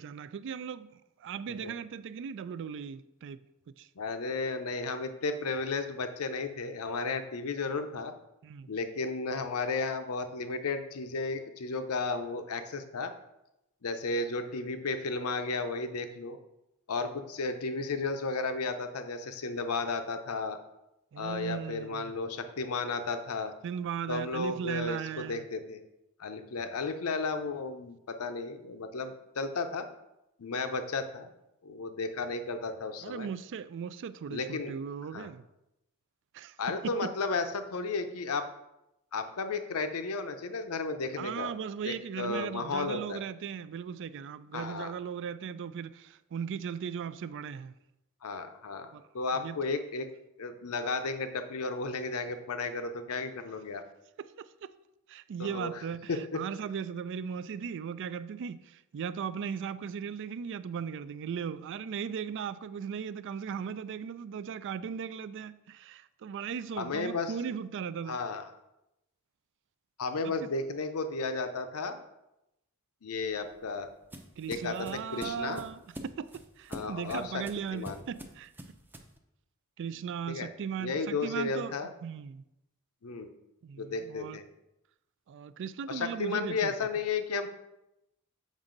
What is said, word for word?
जाना, क्योंकि हम लोग आप भी देखा करते थे कि नहीं डब्ल्यू डब्ल्यू ई टाइप कुछ? अरे नहीं, हम इतने प्रिविलेज्ड बच्चे नहीं थे। हमारे यहाँ टीवी जरूर था, हम्म। लेकिन हमारे यहाँ बहुत लिमिटेड चीजें चीजों का वो एक्सेस था। जैसे जो टीवी पे फिल्म आ गया वही देख लो, और कुछ टीवी सीरियल्स वगैरह भी आता था, जैसे सिंदबाद आता था, अ, या फिर मान हम्म। लो शक्तिमान आता था। सिंदबाद तो है, हम अलिफ लोग अ, लैला इसको है। देखते थे। अलिफ लैला, अलिफ लैला वो पता नहीं, मतलब चलता था। मैं बच्चा था, वो देखा नहीं करता था उस अरे समय। मुझसे मुझसे थोड़े छोटे लेकिन हुए होगे। हाँ, अरे तो मतलब ऐसा थोड़ी है कि आप आपका भी एक क्राइटेरिया होना चाहिए ना घर में देखने का। हाँ बस वही है कि एक घर में अ, अगर माहौल ज्यादा लोग होता है। रहते हैं, बिल्कुल सही कह रहे हो आप, घर में ज्यादा हाँ लोग रहते हैं तो फिर उनकी चलती है जो आपसे बड़े हैं। हाँ हाँ। और तो ये आपको तो एक एक लगा देंगे टपली और बोलेंगे जाके पढ़ाई करो, तो क्या ही कर लोगे आप? ये तो बात तो है। हमारे साथ भी ऐसा था, मेरी मौसी थी, वो क्या करती थी, या तो अपने हिसाब का सीरियल देखेंगे या तो बंद कर देंगे। ले अरे नहीं देखना आपका कुछ नहीं है तो कम से कम हमें तो देखने तो दो चार कार्टून देख लेते हैं। तो बड़ा ही शौक था, हमें वो बस, खून ही फूकता रहता था। हाँ, हमें बस आपके देखने को दिया जाता था ये आपका, एक कृष्णा। आता था कृष्णा, हाँ, देखा, और पकड़ लिया शक्तिमान। मैंने। कृष्णा, ठीक है, शक्तिमान। यही दो शक्तिमान सीरियल तो था। हम्म। हम्म। जो हम्म, देखते और थे। और कृष्णा और तो मतलब मुझे शक्तिमान भी भी अच्छा ऐसा लगता था। नहीं है कि हम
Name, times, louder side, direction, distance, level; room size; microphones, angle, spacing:
voice 1, 0.0-3.4 3.8-3.9 8.4-8.7 21.1-22.1 23.6-25.4 33.0-35.4 36.3-36.6 36.8-36.9 41.2-47.7 48.9-49.1 49.3-49.6 54.2-54.7 55.1-68.2 70.2-70.3 74.4-78.5 79.8-81.8 82.0-82.4 83.6-84.4 85.3-86.7, right 7 dB, 60° right, 0.3 m, -38 dB
voice 2, 4.0-8.1 8.7-13.1 13.8-16.4 16.9-20.6 21.2-23.5 24.1-25.8 26.2-29.9 30.4-31.3 31.6-33.3 34.3-34.8 35.1-35.3 36.6-38.5 39.1-41.5 41.8-43.2 44.5-45.0 48.2-50.1 50.4-53.8 55.4-55.8 56.1-56.4 66.8-67.3 68.1-68.5 70.0-72.0 73.0-73.9 74.5-75.6 76.7-77.4 77.7-78.0 80.3-80.5 80.8-81.9 83.0-83.3 83.8-84.5 85.9-87.5, left 3 dB, 75° left, 0.6 m, -33 dB
sound 1, 73.1-79.2, right 1 dB, 10° right, 0.5 m, -46 dB
7.4 x 5.3 x 3.8 m
head